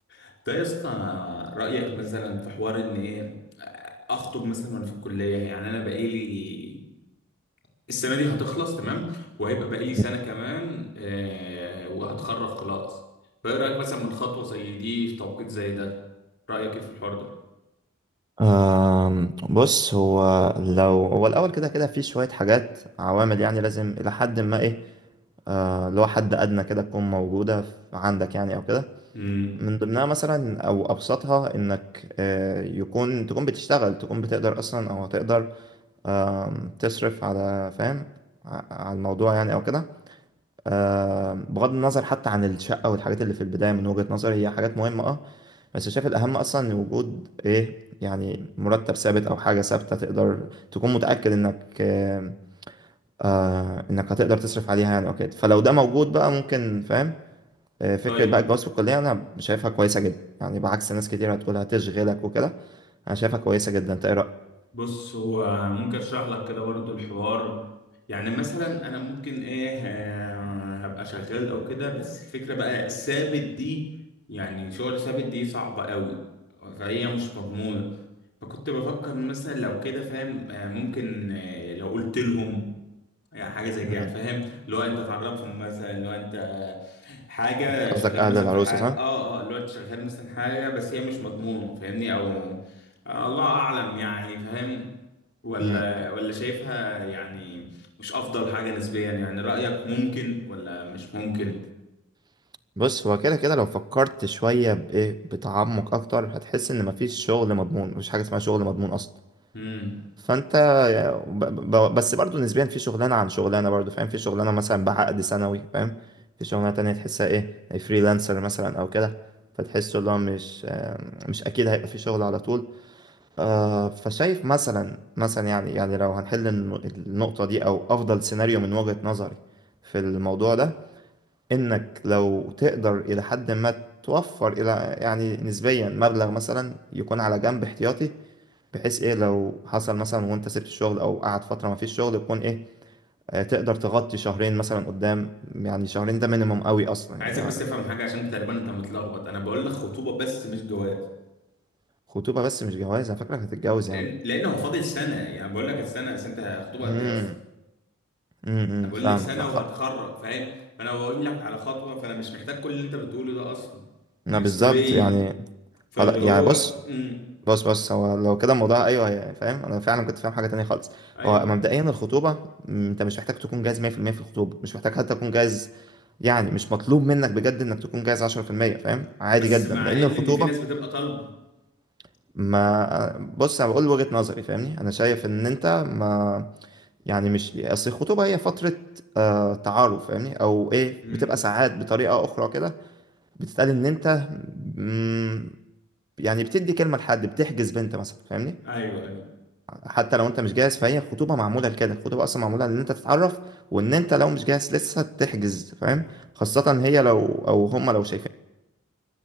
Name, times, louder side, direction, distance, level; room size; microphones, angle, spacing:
voice 1, 0.1-3.3 3.6-6.8 7.9-13.0 13.4-15.9 16.5-17.3 29.1-29.6 58.1-58.4 64.7-67.6 68.1-73.8 74.3-76.2 76.6-77.9 78.4-82.7 83.3-92.6 93.0-94.9 95.4-101.6 109.5-110.0 147.2-151.0 153.9-157.2 158.8-160.5 160.8-163.7 164.3-165.1 165.9-167.2 171.2-171.4 179.4-181.3 191.0-191.3 198.6-199.2, left 2 dB, 55° left, 5.1 m, -29 dB
voice 2, 18.4-22.7 23.0-24.9 25.5-28.9 29.6-35.5 36.0-38.1 38.4-39.8 40.7-45.2 45.7-47.7 48.0-52.4 53.2-57.2 57.8-62.6 63.1-64.3 83.8-84.1 87.9-89.0 95.6-95.8 102.8-109.1 110.3-116.0 116.4-119.2 119.6-122.7 123.4-129.3 129.9-130.7 131.5-138.1 138.7-142.6 143.3-147.5 152.1-154.1 156.8-157.3 158.4-159.6 164.3-165.3 166.0-166.7 167.5-172.4 172.7-175.7 176.2-180.5 182.3-186.5 187.1-188.8 189.2-192.7 193.4-195.5 196.2-198.6 199.7-203.4 203.7-206.1 206.4-208.3, right 2 dB, 20° right, 0.9 m, -23 dB
24.5 x 18.0 x 8.1 m
head